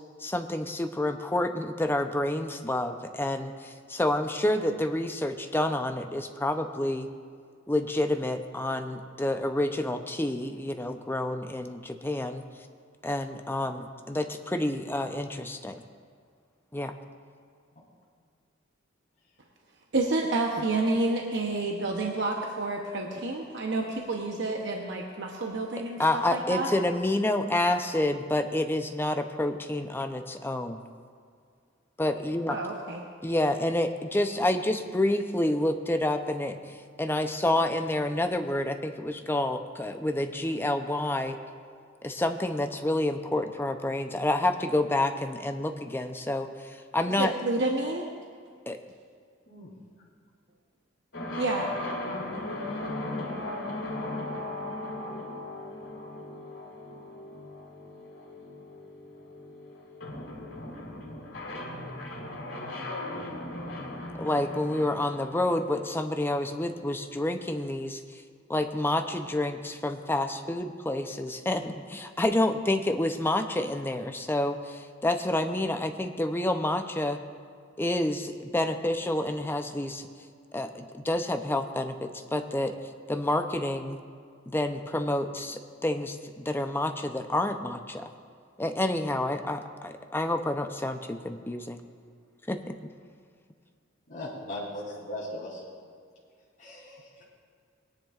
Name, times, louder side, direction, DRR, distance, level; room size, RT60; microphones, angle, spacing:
voice 1, 0.2-7.1 7.7-12.4 13.0-15.8 16.7-16.9 26.0-30.8 32.0-32.6 33.2-41.4 42.0-47.3 48.7-48.8 64.2-68.0 68.5-77.2 77.8-80.0 80.5-82.7 83.1-84.0 84.5-88.1 88.6-91.8 92.5-92.7, left 1 dB, 10° left, 7 dB, 0.5 m, -29 dB
voice 2, 19.9-26.7 32.5-33.0 47.2-48.1 51.4-51.7, right 2 dB, 65° right, 1 dB, 0.8 m, -29 dB
sound 1, 51.1-66.9, left 1 dB, 80° left, 3.0 m, -38 dB
voice 3, 94.1-95.6 96.6-97.3, left 1 dB, 40° left, -7 dB, 2.9 m, -38 dB
20.0 x 10.5 x 2.4 m, 2.2 s
head